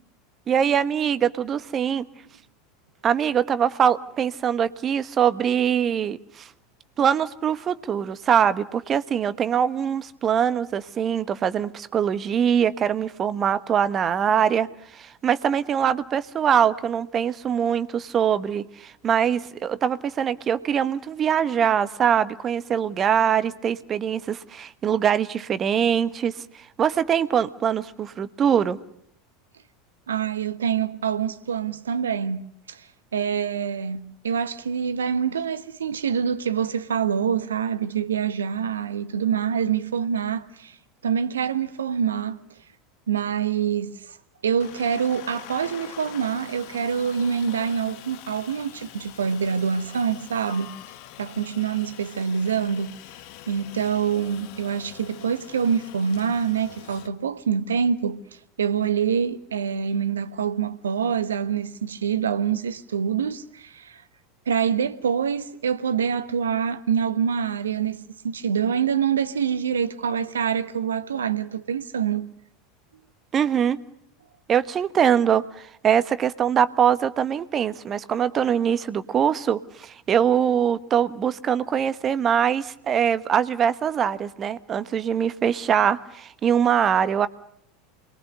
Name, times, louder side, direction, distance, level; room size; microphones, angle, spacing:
voice 1, 0.5-2.0 3.0-6.5 7.0-28.8 73.3-73.8 74.5-87.3, right 8 dB, 30° right, 1.2 m, -23 dB
voice 2, 30.1-32.9 33.1-40.8 41.0-42.4 43.1-44.2 44.4-50.7 51.2-52.9 53.5-58.2 58.6-64.0 64.5-72.3, right 7 dB, 75° right, 1.3 m, -25 dB
Aircraft, 44.6-57.1, left 13 dB, 50° left, 1.4 m, -44 dB
28.0 x 22.0 x 6.7 m
figure-of-eight pair, 80°, 0 cm